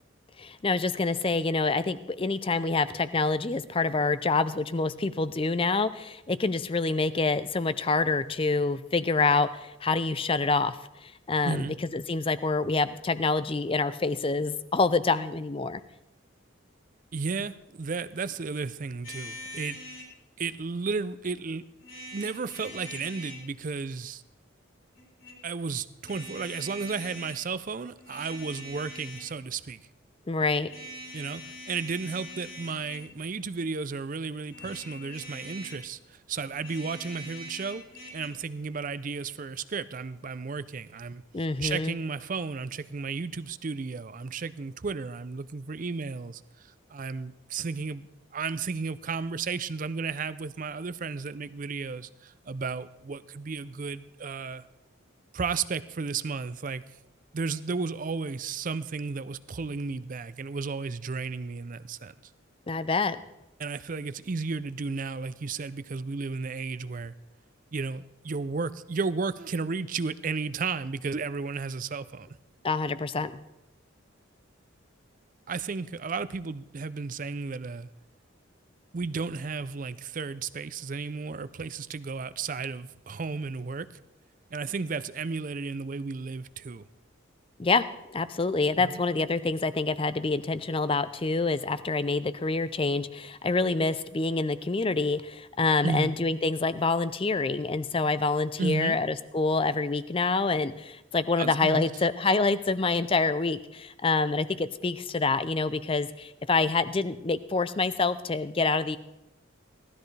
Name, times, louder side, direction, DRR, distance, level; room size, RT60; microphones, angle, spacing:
voice 1, 0.4-11.6 11.9-15.8 30.3-30.7 41.3-42.0 62.7-63.2 72.6-73.3 87.6-109.0, left 3 dB, 25° left, 14 dB, 0.5 m, -27 dB
voice 2, 11.4-11.7 17.1-19.8 20.4-21.7 22.1-24.2 25.4-29.8 31.1-37.8 38.1-41.2 41.6-48.0 48.3-54.6 55.3-56.8 57.3-62.1 63.6-67.1 67.7-72.3 75.5-77.9 78.9-83.9 84.5-86.8 88.8-88.9 95.8-96.1 98.6-99.0 101.4-101.9, right 4 dB, 40° right, 15 dB, 0.4 m, -33 dB
sound 1, 19.0-20.1 21.8-23.4 24.9-25.4 26.0-27.4 28.0-29.3 30.7-33.1 34.5-35.9 36.5-38.3, left 1 dB, 75° left, 4.1 m, -43 dB
18.0 x 13.0 x 3.3 m, 0.91 s
head